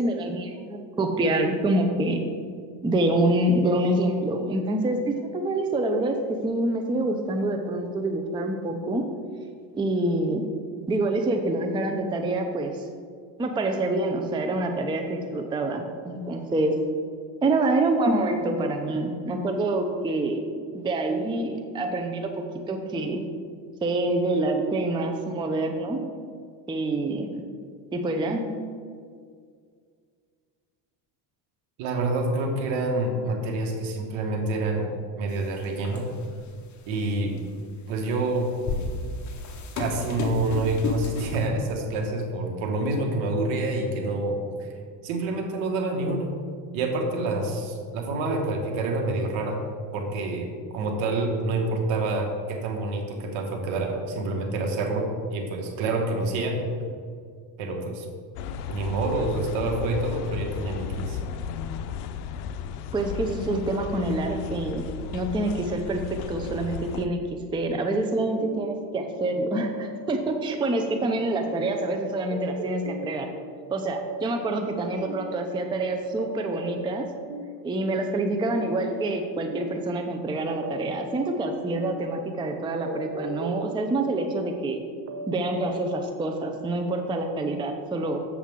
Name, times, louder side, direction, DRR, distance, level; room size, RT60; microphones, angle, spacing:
voice 1, 0.0-2.2 2.8-9.0 9.8-10.4 10.9-12.9 13.4-16.8 17.4-20.4 20.7-23.2 23.8-26.0 26.7-27.4 27.9-28.6 62.9-73.3 73.7-77.1 77.6-84.8 85.3-88.2, right 2 dB, 10° right, 4 dB, 0.5 m, -26 dB
voice 2, 31.8-34.9 35.2-36.0 36.9-37.3 37.9-38.5 39.8-44.4 45.0-46.3 46.7-49.6 49.9-56.6 57.6-58.0 58.7-61.2, right 2 dB, 65° right, 2 dB, 1.6 m, -27 dB
sound 1, 35.3-35.4 35.8-36.4 37.1-37.2 38.2-41.5, left 3 dB, 35° left, 1.0 m, -31 dB
sound 2, 58.4-67.1, left 7 dB, 75° left, 0.6 m, -34 dB
sound 3, 67.6-86.1, right 1 dB, 30° right, 0.9 m, -40 dB
7.3 x 7.2 x 3.6 m, 2.1 s
supercardioid pair, 110°, 49 cm